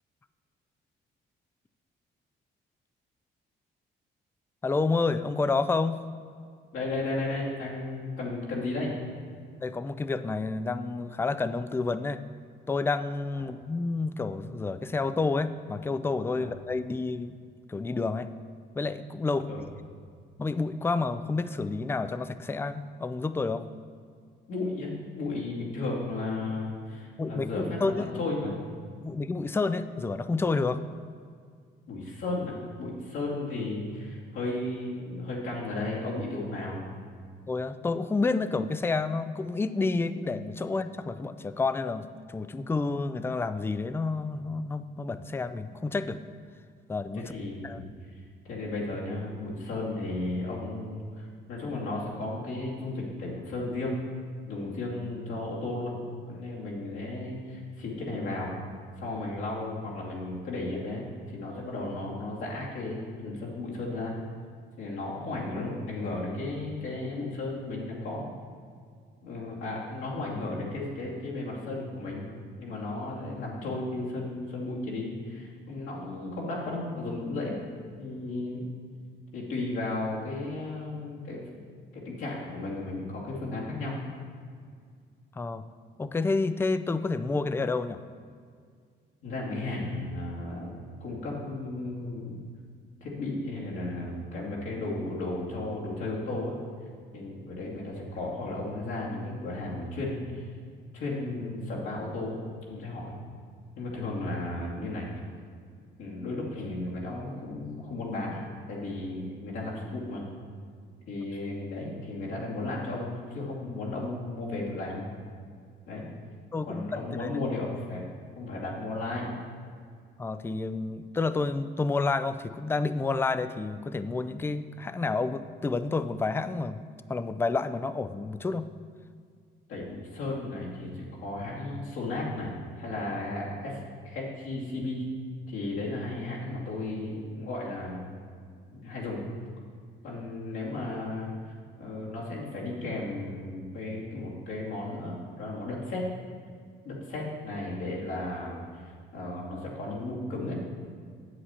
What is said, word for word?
Alo ông ơi, ông có đó không? đây đây đây đây đây đang cần cần gì đây? Đây có một cái việc này đang khá là cần ông tư vấn này. Tôi đang muốn kiểu rửa cái xe ô tô ấy, mà cái ô tô của tôi gần ờ đây đi kiểu đi đường ấy, với lại cũng lâu không đi, ờ nó bị bụi quá mà không biết xử lý nào cho nó sạch sẽ. Ông giúp tôi được không? Bụi á, bụi bình thường là Bụi là mấy cái rửa bụi phát là sơn ấy, nó trôi mà. bụi mấy cái bụi sơn ấy, rửa nó không trôi được. Bụi sơn à? Bụi sơn thì hơi hơi căng ở đây, ông nghĩ từ vùng nào? Tôi á, tôi cũng không biết nữa, kiểu cái xe nó cũng ít đi ấy, để một chỗ ấy, chắc là cái bọn trẻ con hay là chủ chung cư người ta làm gì đấy nó nó nó, nó bật xe mình không trách được. Giờ thì muốn thế xử lý thì nào? thế thì bây giờ nhá, bụi sơn thì ông nói chung là nó sẽ có một cái dung dịch tẩy sơn riêng, dùng riêng cho ô tô luôn. Thế nên mình sẽ xịt cái này vào, sau mình lau hoặc là mình cứ để yên đấy thì nó sẽ bắt đầu nó nó giã cái phần sơn bụi sơn ra, thì nó không ảnh hưởng ảnh hưởng đến cái cái bụi sơn mình đang có. Ừ, à nó không ảnh hưởng đến cái cái cái bề mặt sơn của mình, nhưng mà nó sẽ làm trôi cái sơn sơn bụi kia đi. Nó cũng không đắt đâu, dùng cũng dễ. Thì thì tùy vào cái cái cái tình trạng của mình mình có cái phương án khác nhau. Ờ, ok, thế thì thế tôi có thể mua cái đấy ở đâu nhỉ? Ra mấy hàng à, cung cấp thiết bị hay là cái mấy cái đồ đồ cho đồ chơi ô tô ấy. Thì ở đây người ta sẽ có, hoặc là ông sẽ ra những cái cửa hàng chuyên chuyên spa ô tô, ông sẽ hỏi. Nhưng mà thường là như này, ừ, đôi lúc thì người ta cũng không muốn bán, tại vì người ta làm dịch vụ mà. Thì đấy, thì người ta lại muốn làm cho ông chứ không muốn ông mua về tự làm. Đấy, Tôi cũng còn cần cái ông đấy muốn này. mua thì ông phải ông phải đặt mua online. Ờ, thì ừm, tức là tôi tôi mua online không thì cũng đang định mua online đấy, thì có thể mua những cái hãng nào, ông có tư vấn tôi một vài hãng mà hoặc là một vài loại mà nó ổn một chút không? Tẩy sơn này thì sẽ có hãng Sonac này, hay là ét ét giê xê bê. Thì đấy là hai hãng mà tôi gọi là hay dùng. Còn nếu mà ờ, nó sẽ phải đi kèm với một cái món nữa, đó là món đất sét. Đất sét này để là ờ, nó sẽ có những mụn cứng ấy,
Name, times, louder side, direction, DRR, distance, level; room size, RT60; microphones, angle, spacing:
voice 1, 4.6-6.1 9.6-12.2 12.7-17.4 17.7-18.3 18.8-19.4 20.4-23.7 27.2-28.2 29.0-30.8 37.5-46.2 46.9-47.3 47.6-47.8 85.3-85.7 86.0-88.0 116.5-117.3 120.2-126.8 127.1-128.7, left 3 dB, 10° left, 12 dB, 0.3 m, -29 dB
voice 2, 6.7-8.9 13.3-13.4 16.4-16.5 19.3-19.6 24.5-24.9 25.2-28.6 31.9-36.8 47.1-48.2 48.4-53.9 54.5-56.0 56.3-58.5 59.0-64.1 64.8-68.3 69.2-72.3 72.6-77.6 78.0-78.6 79.3-81.4 81.9-84.0 89.2-92.4 93.0-96.6 97.1-100.4 100.9-102.4 102.7-103.2 103.8-105.1 106.0-108.4 108.7-110.2 111.1-115.0 115.9-116.1 116.6-118.0 118.4-119.3 129.7-135.1 135.5-138.1 138.7-139.2 140.0-141.5 141.8-146.0 146.8-150.6, left 2 dB, 85° left, -5 dB, 2.5 m, -34 dB
8.1 x 7.8 x 4.3 m, 2.1 s
cardioid pair, 90°, 20 cm